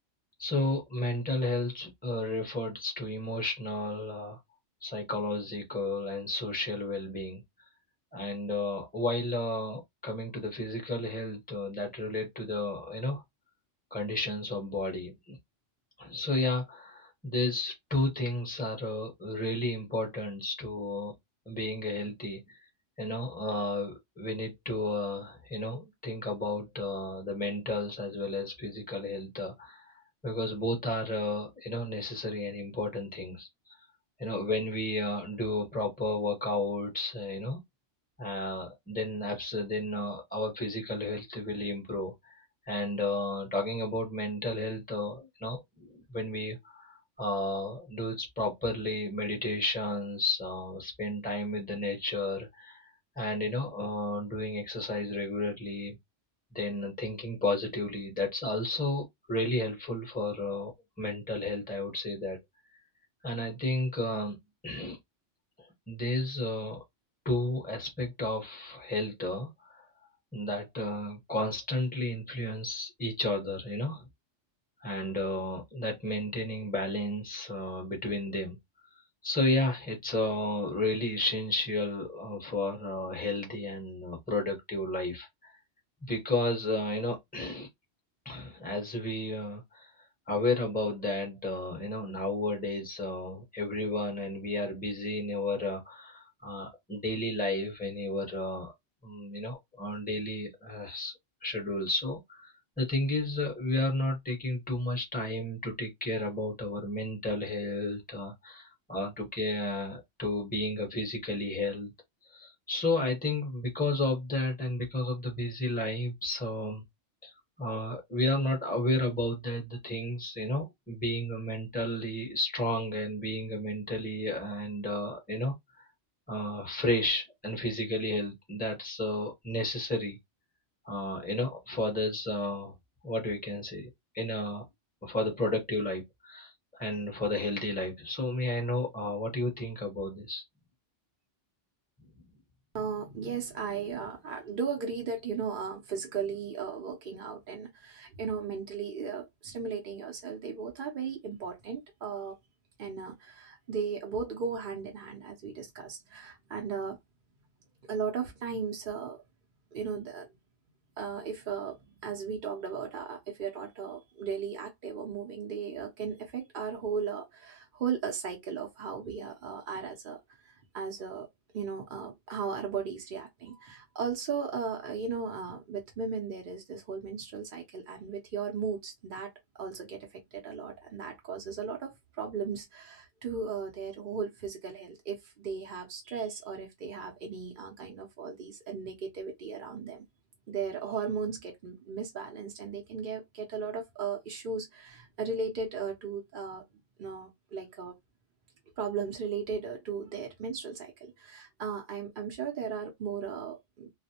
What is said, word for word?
So, mental health uh, refers to emotional, uh, psychological, and social well being. And uh, while uh, coming to the physical health, uh, that relate to the you know conditions of body. So, yeah, these two things are uh, really important to being healthy. You know, uh, we need to uh, you know think about uh, the mentals as well as physical health. Uh, because both are uh, you know necessary and important things. You know, when we uh, do proper workouts, uh, you know uh, then abs- then uh, our physical health will improve. And uh, talking about mental health, uh, you know when we uh, do it properly meditations, uh, spend time with the nature, and you know uh, doing exercise regularly, then thinking positively, that's also really helpful for uh, mental health, I would say that. And I think um, there's uh, two aspect of health uh, that uh, constantly influence each other, you know and uh, that maintaining balance uh, between them. So, yeah, it's uh, really essential uh, for uh, healthy and uh, productive life. Because uh, you know as we uh, aware about that, uh, you know nowadays uh, everyone and we are busy in our uh, uh, daily life and our uh, um, you know on daily uh, s- schedule. So the thing is, uh, we are not taking too much time to take care about our mental health, uh, or to care to being a physically health. So I think because of that and because of the busy lives, um, uh, we are not aware about that the things, you know being a mentally strong and being a mentally and uh, you know uh, fresh and physically health, that's uh, necessary, uh, you know for this, uh, what we can say, in a for the productive life and for the healthy life. So may I know uh, what do you think about this? Uh, yes, I uh, I do agree that you know uh, physically uh, working out and you know mentally uh, stimulating yourself, they both are very important, uh, and uh, they both go hand in hand as we discussed. And uh, a lot of times, uh, you know the uh, if uh, as we talked about, uh, if you're not uh, really active or moving, they uh, can affect our whole uh, whole uh, cycle of how we are, uh, are as a as a you know uh, how our body is reacting. Also, uh, you know uh, with women there is this whole menstrual cycle, and with your moods that also get affected a lot, and that causes a lot of problems to uh, their whole physical health. If they have stress, or if they have any uh, kind of all these uh, negativity around them, their hormones get m- misbalanced, and they can get, get a lot of uh, issues related uh, to uh, no, like uh, problems related uh, to their menstrual cycle. Uh, I'm, I'm sure there are more. Uh,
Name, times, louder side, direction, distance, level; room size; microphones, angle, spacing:
voice 1, 0.4-4.4 4.8-7.4 8.1-13.2 13.9-15.4 16.0-21.1 21.5-22.6 23.0-29.9 30.2-33.8 34.2-37.6 38.2-52.9 53.2-56.0 56.5-60.7 61.0-62.4 63.2-64.4 64.6-65.0 65.6-66.8 67.2-69.9 70.3-74.0 74.8-78.6 79.2-85.6 86.0-87.7 88.2-89.9 90.3-98.7 99.0-101.1 101.4-102.5 102.8-111.9 112.3-116.8 117.2-117.3 117.6-125.8 126.3-130.2 130.8-132.7 133.0-133.9 134.1-134.6 135.0-140.4, left 1 dB, 10° left, 0.8 m, -32 dB
voice 2, 142.7-152.4 152.8-157.0 157.9-159.2 159.7-160.3 161.0-170.2 170.4-171.3 171.5-190.0 190.5-196.6 197.0-198.0 198.8-203.9, right 6 dB, 55° right, 0.7 m, -36 dB
2.3 x 2.0 x 2.7 m
omnidirectional pair, 1.2 m